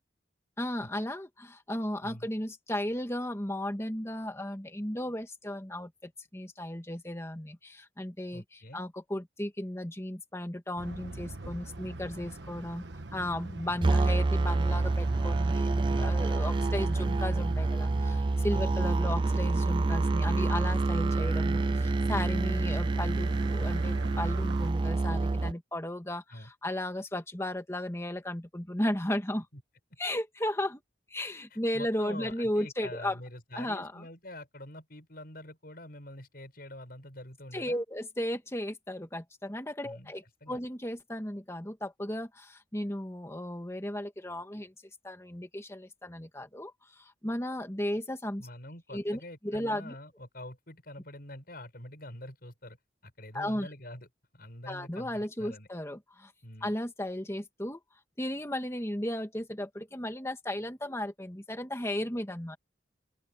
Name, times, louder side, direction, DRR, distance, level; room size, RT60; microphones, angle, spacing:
voice 1, 0.6-12.8 13.1-29.5 30.0-30.8 31.1-33.2 33.6-33.9 37.5-44.7 45.0-48.5 48.9-49.9 53.3-53.7 54.7-56.3 56.6-57.8 58.2-62.6, left 1 dB, 15° left, 1.8 m, -35 dB
voice 2, 8.3-8.8 18.5-18.7 22.3-22.4 26.3-26.5 31.5-37.8 39.8-40.1 40.4-40.6 48.4-52.8 53.0-54.1 54.3-55.7 56.4-56.8, left 1 dB, 50° left, 7.0 m, -45 dB
sound 1, 10.8-24.7, right 2 dB, 65° right, 1.4 m, -42 dB
sound 2, 13.8-25.5, right 2 dB, 25° right, 0.4 m, -27 dB
open air
head